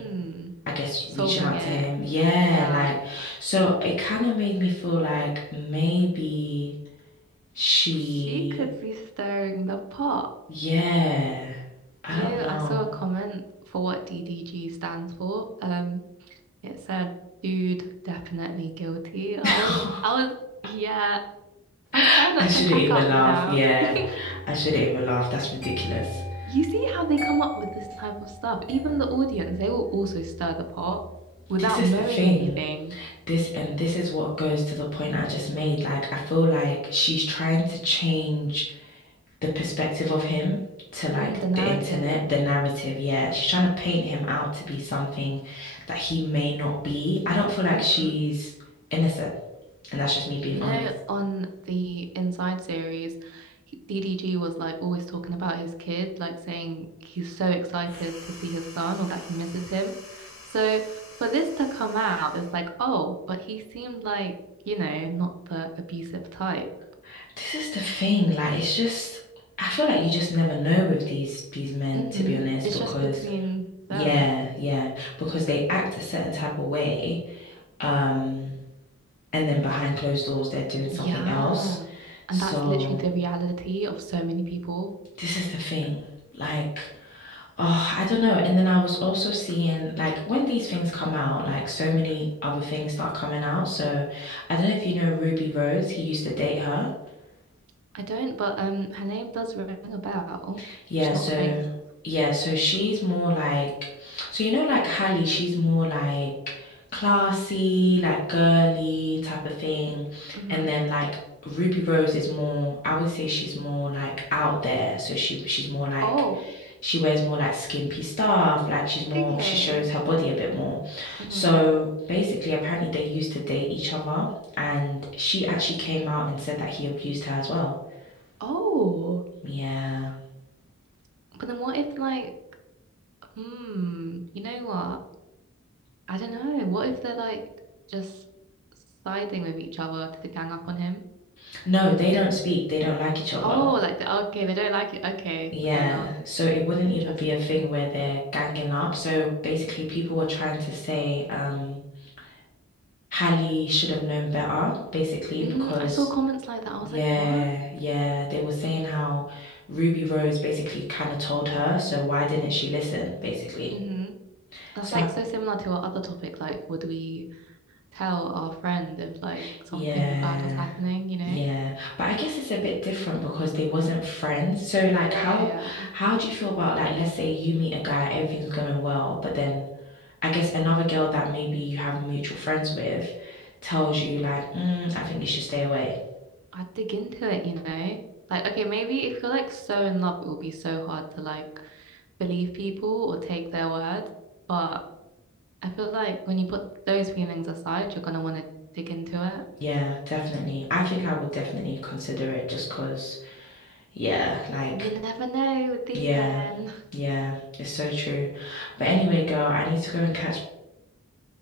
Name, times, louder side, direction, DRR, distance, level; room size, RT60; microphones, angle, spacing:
voice 1, 0.0-0.5 1.2-1.9 2.4-3.0 8.3-10.3 12.1-16.0 16.6-17.1 17.4-20.3 20.6-21.3 21.9-22.4 22.7-24.1 26.5-31.0 31.5-32.9 41.1-42.3 47.7-48.1 50.5-53.5 53.9-64.3 64.7-66.7 71.9-74.2 80.9-81.8 82.3-85.0 97.9-100.7 101.1-101.6 110.3-110.7 116.0-116.4 119.1-119.9 121.3-121.6 128.4-129.2 131.4-132.3 133.4-135.0 136.1-137.4 137.9-138.2 139.0-141.1 143.4-146.1 146.9-147.6 155.4-157.5 163.7-164.2 164.7-167.2 167.9-171.5 175.1-175.9 186.5-188.0 188.3-194.0 194.5-194.8 195.6-198.4 198.7-199.4 204.7-206.8, right 3 dB, 80° right, 7 dB, 0.4 m, -29 dB
voice 2, 0.7-6.7 7.5-8.6 10.5-11.6 12.0-12.9 19.4-20.1 21.9-26.5 31.7-32.6 32.9-39.0 39.4-40.6 40.9-41.3 41.6-48.5 48.9-49.3 49.9-50.9 67.0-69.2 69.6-73.2 73.9-78.5 79.3-83.0 85.2-86.1 86.3-96.9 100.6-101.7 102.0-103.7 104.0-111.1 111.4-116.1 116.8-127.7 129.4-130.1 141.4-143.6 145.5-152.4 153.1-156.1 156.8-163.7 164.5-165.0 169.3-170.7 171.2-179.6 179.9-186.0 199.6-204.9 205.9-206.5 206.9-210.4, left 1 dB, 35° left, -4 dB, 0.4 m, -26 dB
sound 1, 23.9-34.9 35.2-35.5, equal, 5° right, 0.6 m, -39 dB
sound 2, 57.8-62.6, left 2 dB, 80° left, 0.8 m, -46 dB
2.5 x 2.5 x 3.0 m, 0.93 s
head